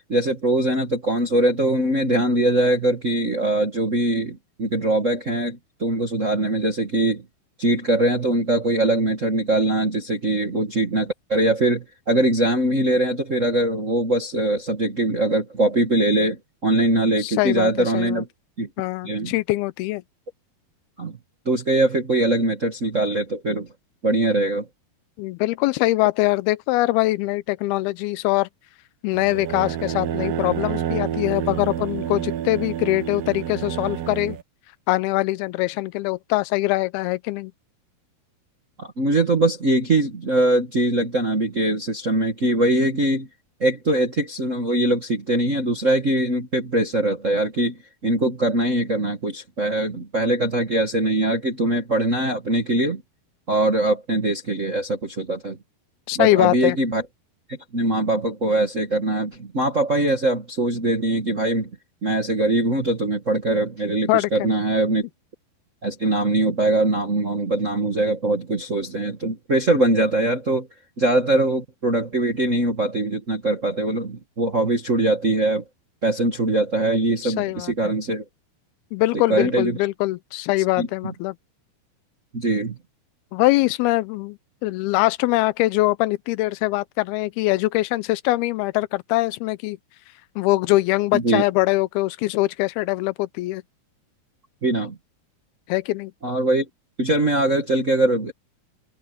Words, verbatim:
जैसे प्रोज है ना तो कॉन्स हो रहे हैं, तो उनमें ध्यान दिया जाए कर कि अ, जो भी उनके ड्रॉबैक हैं तो उनको सुधारने में, जैसे कि चीट कर रहे हैं तो उनका कोई अलग मेथड निकालना जिससे कि वो चीट ना करे, या फिर अगर एग्जाम ही ले रहे हैं तो फिर अगर वो बस सब्जेक्टिव अगर कॉपी पे ले ले, ऑनलाइन ना ले, सही क्योंकि बात है, ज़्यादातर सही ऑनलाइन बात। अब हाँ, चीटिंग होती है। हाँ, तो उसका या फिर कोई अलग मेथड्स निकाल ले तो फिर बढ़िया रहेगा। बिल्कुल सही बात है यार। देखो यार भाई, नई टेक्नोलॉजीज और नए विकास के साथ नई प्रॉब्लम्स भी आती है। अब अगर अपन उनको जितने भी क्रिएटिव तरीके से सॉल्व करें, आने वाली जनरेशन के लिए उतना सही रहेगा, है कि नहीं? मुझे तो बस एक ही चीज लगता है ना अभी के सिस्टम में, कि वही है कि एक तो एथिक्स वो ये लोग सीखते नहीं है, दूसरा है कि इन पे प्रेशर रहता है यार कि इनको करना ही है, करना है कुछ। पह, पहले का था कि ऐसे नहीं यार, कि तुम्हें पढ़ना है अपने के लिए और अपने देश के लिए, ऐसा कुछ होता था। बट सही अभी बात है है। कि भाई अपने माँ पापा को ऐसे करना है, माँ पापा ही ऐसे अब सोच दे दिए कि भाई मैं ऐसे गरीब हूँ तो तुम्हें पढ़कर मेरे लिए कुछ पढ़ के। करना है, अपने ऐसे नाम नहीं हो पाएगा, नाम नाम बदनाम हो जाएगा, बहुत कुछ सोचते हैं तो प्रेशर बन जाता है यार। तो ज्यादातर वो प्रोडक्टिविटी नहीं हो पाती जितना कर पाते हैं वो लोग, वो हॉबीज छूट जाती है, पैशन छूट जाता है, ये सब सही इसी बात है। कारण से बिल्कुल करंट बिल्कुल बिल्कुल सही बात है एजुकेशन। मतलब। जी। वही इसमें लास्ट में आके जो अपन इतनी देर से बात कर रहे हैं कि एजुकेशन सिस्टम ही मैटर करता है इसमें, कि वो जो यंग बच्चा जी है बड़े होके उसकी सोच कैसे डेवलप होती है भी ना। है कि नहीं? और वही फ्यूचर में अगर चल के अगर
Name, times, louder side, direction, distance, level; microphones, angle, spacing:
voice 1, 0.1-7.2 7.6-18.3 18.6-18.7 19.0-19.3 21.0-21.1 21.4-23.7 24.0-24.7 38.8-43.3 43.6-53.0 53.5-55.6 56.1-57.0 57.5-61.7 62.0-65.1 65.8-70.7 71.0-75.6 76.0-78.2 79.3-79.8 80.8-80.9 82.3-82.8 91.1-91.4 94.6-95.0 96.2-96.6 97.0-98.3, right 2 dB, 65° right, 0.7 m, -22 dB
voice 2, 17.2-18.2 18.8-20.0 25.2-28.5 29.0-34.4 34.9-37.5 56.1-56.8 64.1-64.5 77.2-77.9 78.9-81.4 83.3-89.8 90.4-93.6 95.7-96.1, left 19 dB, 85° left, 2.6 m, -22 dB
sound 1, 29.1-34.4, right 10 dB, 85° right, 1.4 m, -28 dB
omnidirectional pair, 4.4 m